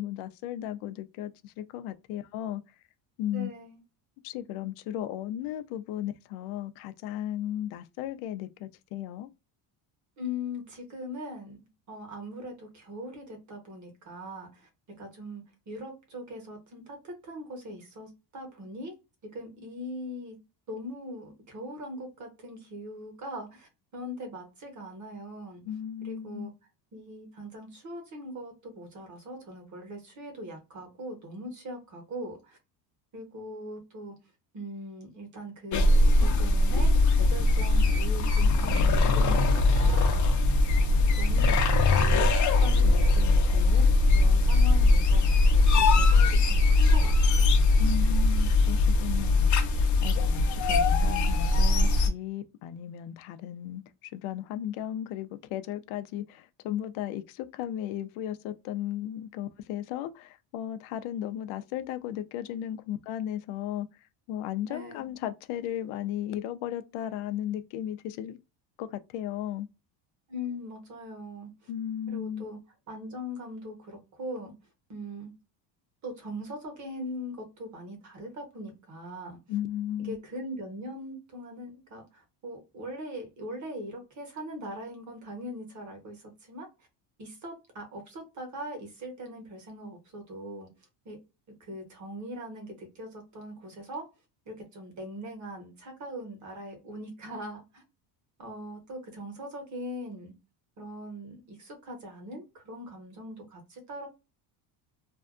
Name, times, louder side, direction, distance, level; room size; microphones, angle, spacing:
voice 1, 0.0-2.6 3.2-3.5 4.2-9.3 25.7-26.5 47.8-49.5 50.0-63.9 64.3-68.4 68.8-69.7 71.7-72.4 79.5-80.2, left 11 dB, 85° left, 0.6 m, -35 dB
voice 2, 3.3-3.8 10.2-11.6 11.9-14.7 15.0-18.9 19.3-20.4 20.7-25.6 26.0-26.5 26.9-32.6 33.1-34.1 34.5-36.9 37.2-40.4 40.7-41.6 42.1-47.5 64.7-65.1 70.3-71.7 72.1-72.6 72.9-74.5 74.9-75.3 76.0-79.4 80.0-86.7 87.2-90.7 91.0-91.2 91.6-94.0 94.5-97.8 98.4-100.3 100.8-104.1, equal, 40° right, 1.2 m, -41 dB
sound 1, 35.7-52.1, left 2 dB, 40° left, 0.6 m, -21 dB
2.6 x 2.2 x 2.4 m
cardioid pair, 135°, 47 cm